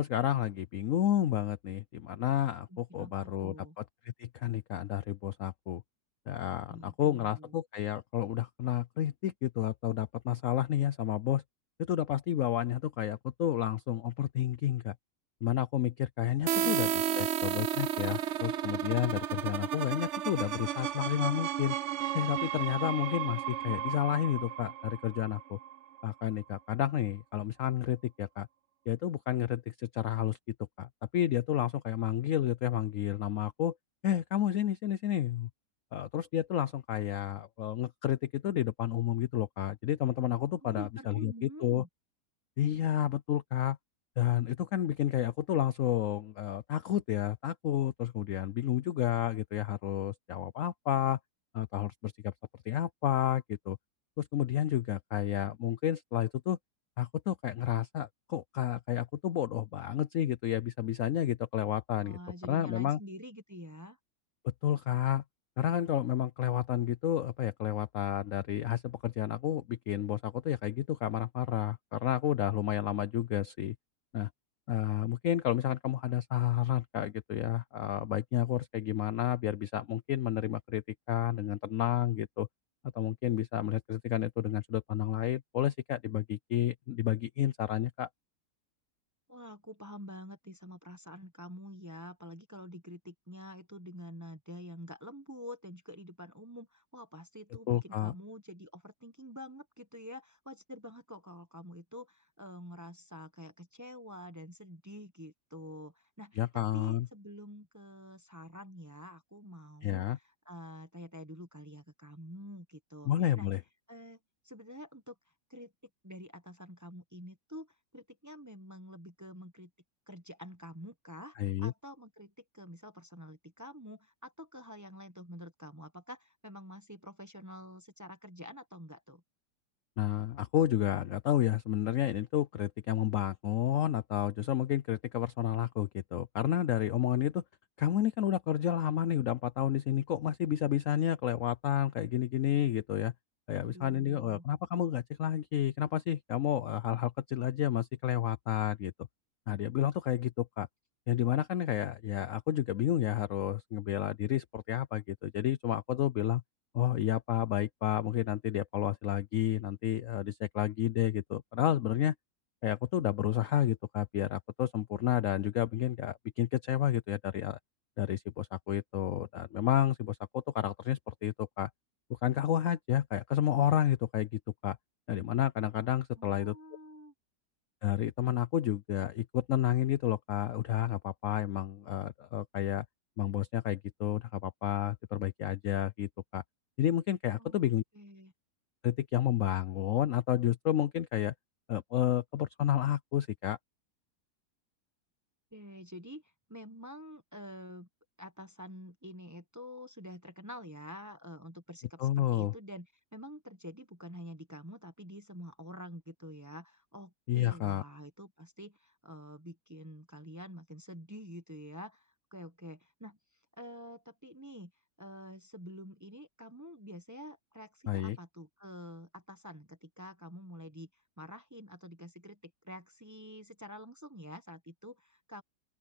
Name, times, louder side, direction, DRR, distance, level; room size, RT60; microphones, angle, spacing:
voice 1, 0.0-3.5 4.2-5.8 6.3-11.4 11.8-14.9 15.4-21.8 22.1-25.6 26.0-28.5 28.9-30.4 30.8-33.7 34.0-35.5 35.9-41.8 42.6-43.8 44.2-51.2 51.5-52.3 52.7-53.8 54.2-56.6 57.0-62.2 62.5-63.0 64.4-65.2 65.6-73.7 74.1-74.3 74.7-80.8 81.1-82.5 82.9-88.1 97.7-98.1 106.4-107.1 109.8-110.2 113.1-113.6 121.4-121.7 130.0-137.4 137.8-143.1 143.5-148.9 149.5-150.7 151.1-156.4 156.7-162.1 162.6-167.6 168.0-171.7 172.1-174.8 175.1-176.6 177.8-182.8 183.2-186.4 186.8-187.8 188.8-191.3 191.7-193.6 202.0-202.5 207.3-207.8 217.9-218.2, left 12 dB, 70° left, 0.8 m, -31 dB
voice 2, 2.7-3.8 6.7-7.6 16.5-17.2 40.6-41.9 62.0-64.0 89.3-113.1 113.4-113.5 113.9-114.2 114.4-115.1 115.5-115.7 116.0-119.7 120.1-129.2 143.6-144.4 176.2-177.1 187.4-188.3 195.5-196.2 196.5-197.9 198.2-213.2 213.6-214.7 215.0-220.9 221.2-225.4, equal, 10° right, 1.0 m, -47 dB
sound 1, 16.5-26.0, right 11 dB, 75° right, 0.6 m, -33 dB
open air
omnidirectional pair, 1.9 m